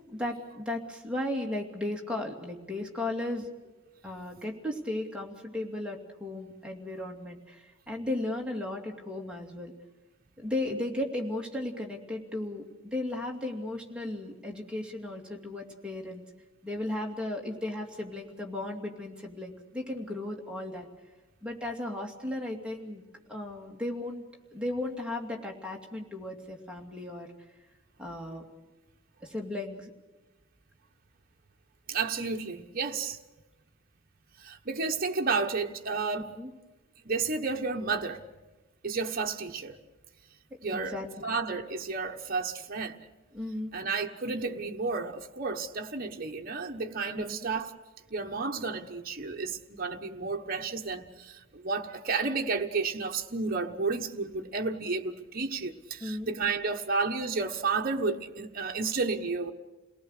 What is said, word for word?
that that's why like day call like day scholars uh, get to stay comfortable at home environment, and they learn a lot at home as well. They they get emotionally connected to, they'll have the emotional education also towards parents. They will have the, if they have siblings, the bond between siblings, they can grow all that. But as a hosteler, I think uh, they won't they won't have that attachment towards their family or uh, siblings. Absolutely, yes. Because think about it. Um, Mhm. they say that your mother is your first teacher, your Exactly. father is your first friend. Mhm. And I couldn't agree more. Of course, definitely, you know, the kind of Mhm. stuff your mom's going to teach you is going to be more precious than what academic education of school or boarding school would ever be able to teach you. The Mhm. kind of values your father would uh, instill in you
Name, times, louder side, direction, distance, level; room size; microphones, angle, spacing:
voice 1, 0.0-3.5 4.0-9.7 10.4-16.3 16.6-20.9 21.4-23.0 23.3-24.2 24.5-27.3 28.0-28.4 29.2-29.9 36.4-36.5 40.7-41.2 43.3-43.7 47.1-47.5 56.0-56.3, left 1 dB, 5° right, 2.6 m, -35 dB
voice 2, 31.9-33.2 34.4-36.3 37.0-38.2 38.8-39.8 40.6-40.9 41.2-43.1 43.7-47.7 48.1-59.5, right 4 dB, 45° right, 1.2 m, -32 dB
29.0 x 19.0 x 6.6 m
head